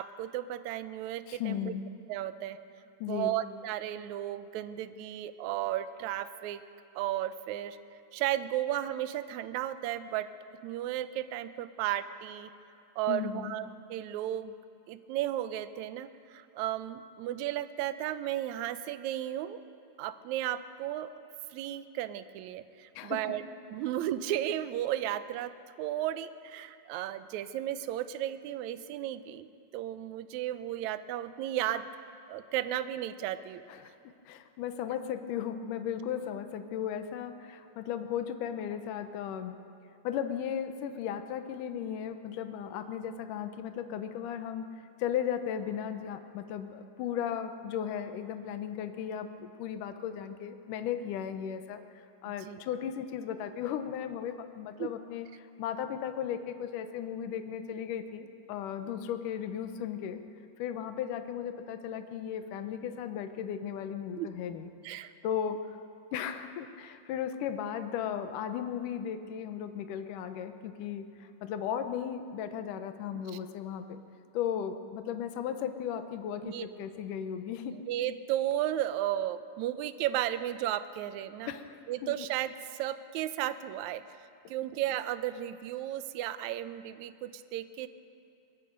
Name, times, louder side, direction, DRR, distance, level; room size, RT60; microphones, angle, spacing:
voice 1, 0.0-1.6 2.1-2.6 3.1-6.6 7.0-7.8 8.1-10.3 10.6-12.5 13.0-14.5 14.9-19.6 20.0-21.1 21.5-23.4 23.7-29.5 29.7-31.9 32.3-33.6 52.3-52.6 54.8-54.9 64.2-64.3 64.8-65.1 73.1-73.4 76.4-76.7 77.9-81.5 81.9-84.0 84.5-87.9, right 12 dB, 75° right, 12 dB, 1.9 m, -34 dB
voice 2, 1.3-1.8 3.0-3.3 13.1-13.5 23.0-23.2 33.7-33.8 34.3-39.5 40.0-44.7 45.0-60.2 60.6-64.7 65.2-65.6 66.1-74.0 74.3-77.7 81.5-82.2, left 9 dB, 80° left, 8 dB, 2.5 m, -36 dB
23.0 x 22.5 x 5.3 m, 2.7 s
omnidirectional pair, 3.7 m